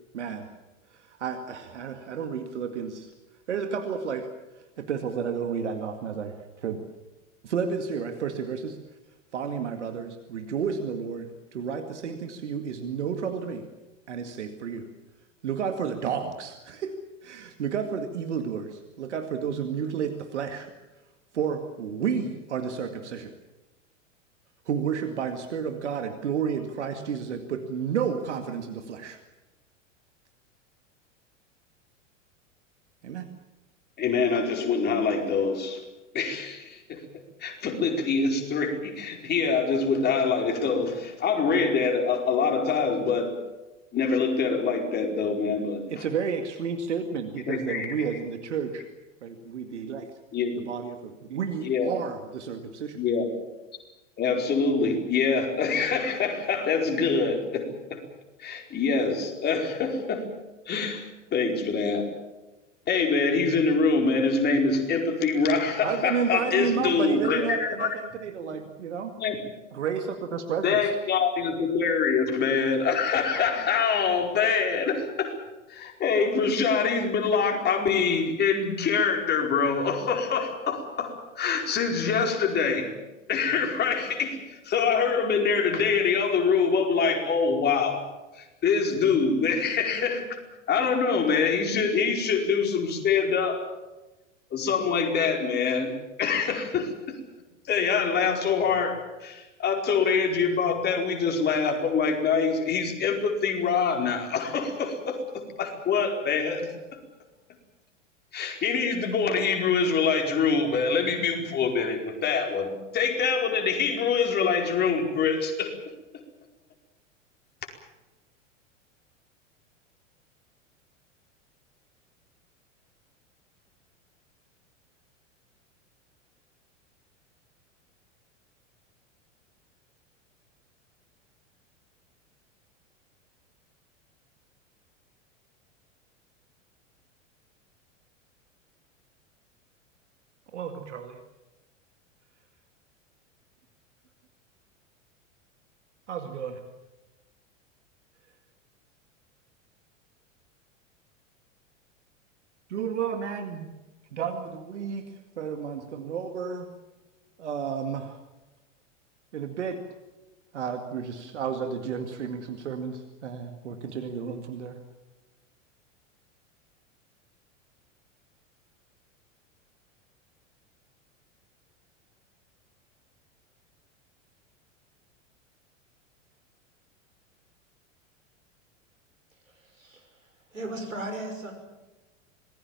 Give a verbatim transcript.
man, I, I, I don't read Philippians. There's a couple of like epistles that I don't read as often as I should. Philippians three, right? First two verses. Finally, my brothers, rejoice in the Lord. To write the same things to you is no trouble to me and is safe for you. Look out for the dogs. Look out for the evildoers. Look out for those who mutilate the flesh. For we are the circumcision, who worship by the Spirit of God and glory in Christ Jesus and put no confidence in the flesh. Amen. Amen. I just wouldn't highlight those. Philippians three. Yeah, I just wouldn't highlight it those. I've read that a, a lot of times, but never looked at it like that though, man. But it's a very extreme statement because then we as in the church, right, we the elect, yeah. the body of it. We yeah. are the circumcision. Yeah. Absolutely. Yeah. That's good. Yes. Thanks for that. Hey, man, he's in the room, man. His name is Empathy Rock. I've been inviting him up, but he doesn't have enough empathy to, like, you know, grace us with his presence. That guy is hilarious, man. Oh, man. Hey, Prashad, he's been locked, I mean, in character, bro. Since yesterday. Right? So I heard him in there today in the other room. I'm like, oh, wow. This dude, man. I don't know, man. He should he should do some stand-up or something like that, man. Hey, I laughed so hard. I told Angie about that. We just laughed. I'm like, nah, he's, he's Empathy Rod now. Like, what, man? He needs to go in the Hebrew Israelites room, man. Let me mute for a minute with that one. Take that one in the Hebrew Israelites room, Chris. Welcome, Charlie. How's it going? Doing well, man. Done with the week. A friend of mine's coming over. Um, in a bit, uh, we're just. I was at the gym streaming some sermons, and we're continuing to run from there. It was Friday, so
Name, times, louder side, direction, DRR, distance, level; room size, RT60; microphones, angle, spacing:
voice 1, 0.1-0.5 0.9-3.1 3.5-4.3 4.8-6.8 7.4-8.8 9.3-13.6 14.1-14.9 15.4-16.9 17.2-20.7 21.3-23.3 24.7-29.2 33.0-33.3 45.9-48.8 49.2-50.1 50.7-53.0 65.8-69.1 69.7-70.9 140.5-141.2 146.1-146.5 152.7-153.7 154.1-156.7 157.4-158.2 159.3-159.8 160.5-164.8, right 7 dB, 65° right, 6 dB, 2.2 m, -31 dB
voice 2, 34.0-35.8 36.1-37.0 37.4-43.4 43.9-46.0 47.5-47.9 50.3-50.5 51.6-51.9 53.0-53.3 54.2-58.0 58.4-60.3 60.6-62.1 62.9-67.9 69.2-69.4 70.6-75.4 75.7-82.9 83.3-88.0 88.3-90.4 90.7-93.7 94.5-97.2 97.6-105.2 105.6-107.0 108.3-115.9, left 5 dB, 25° left, 2 dB, 4.8 m, -25 dB
voice 3, 179.5-180.1 180.5-181.5, right 1 dB, 85° right, 3 dB, 6.2 m, -36 dB
26.5 x 20.0 x 7.3 m, 1.1 s
figure-of-eight pair, 90°, 38 cm